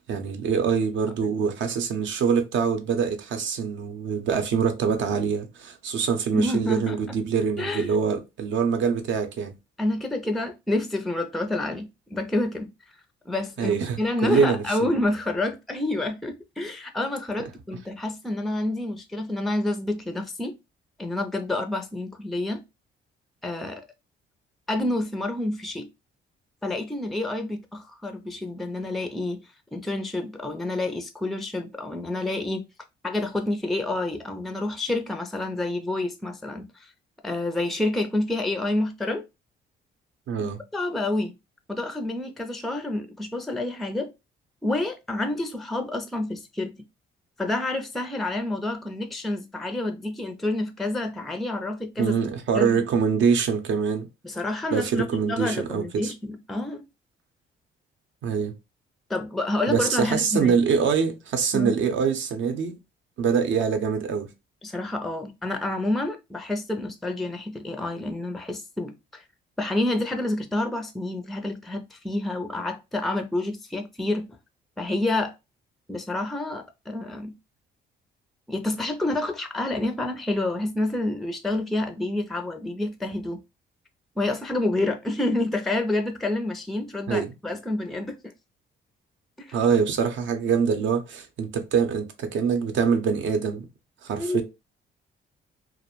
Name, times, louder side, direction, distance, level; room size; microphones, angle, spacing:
voice 1, 0.1-9.5 13.6-14.9 40.3-40.6 52.0-54.1 54.7-56.1 58.2-58.5 59.7-62.8 63.2-64.3 87.1-87.3 89.5-93.7 94.0-94.4, right 6 dB, 70° right, 0.6 m, -24 dB
voice 2, 6.3-7.2 7.6-8.0 9.8-12.7 13.3-20.5 21.0-22.6 23.4-23.8 24.7-25.9 26.6-29.4 29.7-32.6 33.0-36.9 37.2-39.2 40.4-41.3 41.7-44.1 44.6-46.7 47.4-52.2 52.5-52.8 54.2-56.8 59.1-60.5 61.5-61.7 64.6-69.2 69.6-74.3 74.8-75.3 75.9-77.3 78.5-83.4 84.2-88.1 89.4-89.6 94.2-94.4, left 2 dB, ahead, 0.4 m, -28 dB
2.4 x 2.0 x 2.9 m
cardioid pair, 90°, 20 cm